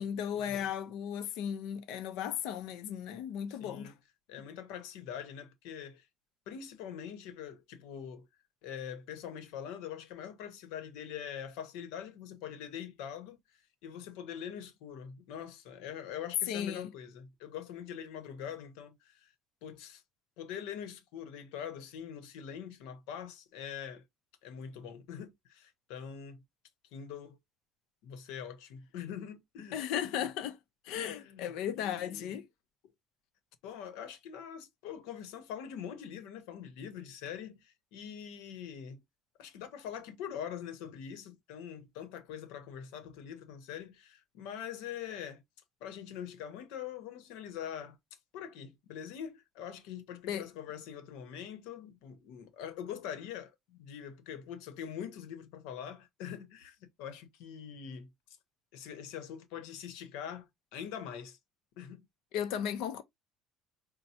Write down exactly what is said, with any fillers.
Então é algo assim, é inovação mesmo, né? Muito bom. Sim, é muita praticidade, né? Porque, principalmente, eh, tipo, é, pessoalmente falando, eu acho que a maior praticidade dele é a facilidade que você pode ler deitado e você poder ler no escuro. Nossa, eu, eu acho que essa é a melhor Sim, coisa. Eu gosto muito de ler de madrugada, então, putz, poder ler no escuro, deitado, assim, no silêncio, na paz, é, é muito bom. Então, Kindle, você é ótimo. é verdade. Bom, eu acho que nós, pô, conversamos, falando de um monte de livro, né? Falando de livro, de série, e acho que dá para falar aqui por horas, né, sobre isso. Então, tanta coisa para conversar, tanto livro, tanta série. Mas é, para a gente não esticar muito, vamos finalizar por aqui, belezinha? Eu acho que a gente pode continuar essa Be- conversa em outro momento. Eu gostaria de, porque, putz, eu tenho muitos livros para falar. Eu acho que esse, esse assunto pode se esticar ainda mais. Eu também concordo.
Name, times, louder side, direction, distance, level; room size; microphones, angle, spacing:
voice 1, 0.0-3.9 16.5-16.9 29.7-30.6 30.8-32.5 50.3-50.5 62.3-63.0, left 9 dB, 65° left, 0.6 m, -35 dB
voice 2, 3.5-4.0 4.3-6.1 6.5-8.3 8.6-13.4 13.8-19.3 19.6-20.0 20.4-24.0 24.4-26.4 26.9-27.4 28.0-29.8 30.0-30.3 30.9-32.3 33.6-39.0 39.4-45.4 45.8-48.0 48.3-58.1 58.7-61.4 61.8-62.1, left 8 dB, 85° left, 1.0 m, -43 dB
5.4 x 2.2 x 2.8 m
cardioid pair, 160°, 0 cm